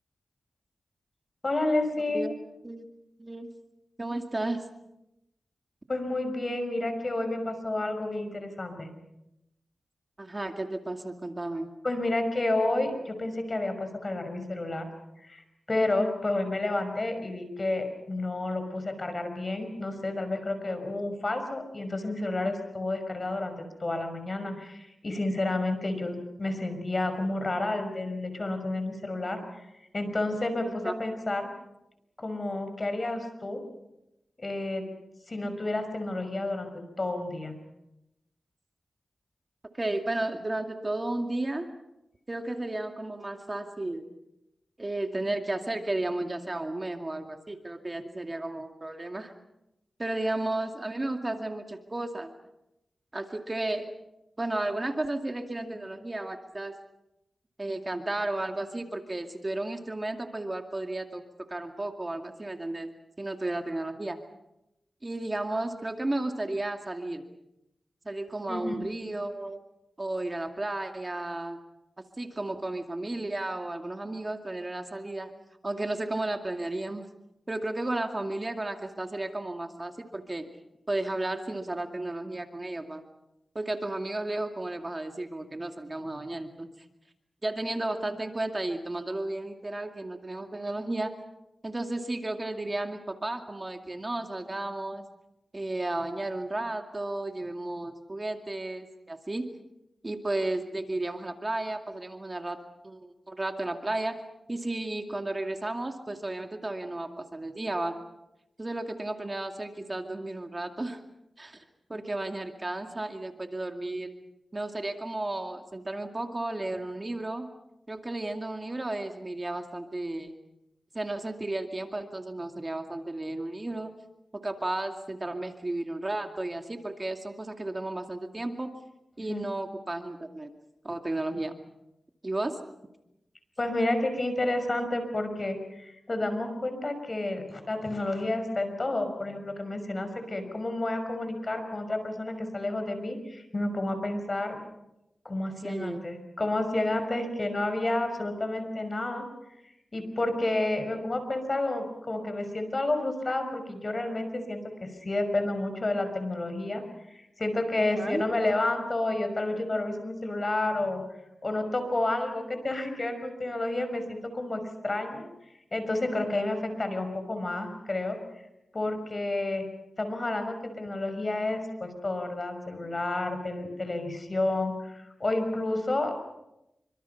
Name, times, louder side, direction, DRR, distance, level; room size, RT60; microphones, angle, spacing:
voice 1, 1.4-2.3 5.9-8.9 11.8-14.9 15.2-29.7 29.9-31.5 32.2-33.6 34.4-34.8 35.3-36.7 37.0-37.6 68.5-68.8 129.3-129.4 133.6-144.6 145.2-149.3 149.9-161.0 161.4-168.2 168.7-169.7 170.0-176.2, left 2 dB, 40° left, 7 dB, 5.8 m, -30 dB
voice 2, 4.0-4.6 10.2-11.7 30.8-30.9 39.7-41.7 42.3-44.1 44.8-49.3 50.0-52.3 53.1-53.9 54.4-56.8 57.6-61.2 61.5-62.9 63.2-64.2 65.0-67.2 68.1-69.6 70.0-71.6 72.2-75.3 75.6-77.1 77.5-80.5 80.9-83.0 83.5-86.7 87.4-91.1 91.6-95.0 95.5-99.5 100.0-102.6 102.8-104.2 104.5-108.0 108.6-111.0 111.4-111.6 111.9-114.1 114.5-117.5 117.9-120.3 120.9-123.9 124.3-128.7 129.2-130.5 130.8-131.5 132.2-132.6 145.6-146.0 157.8-158.2, right 2 dB, 30° right, 5 dB, 2.3 m, -33 dB
27.5 x 25.5 x 5.9 m, 0.87 s
cardioid pair, 60°, 0 cm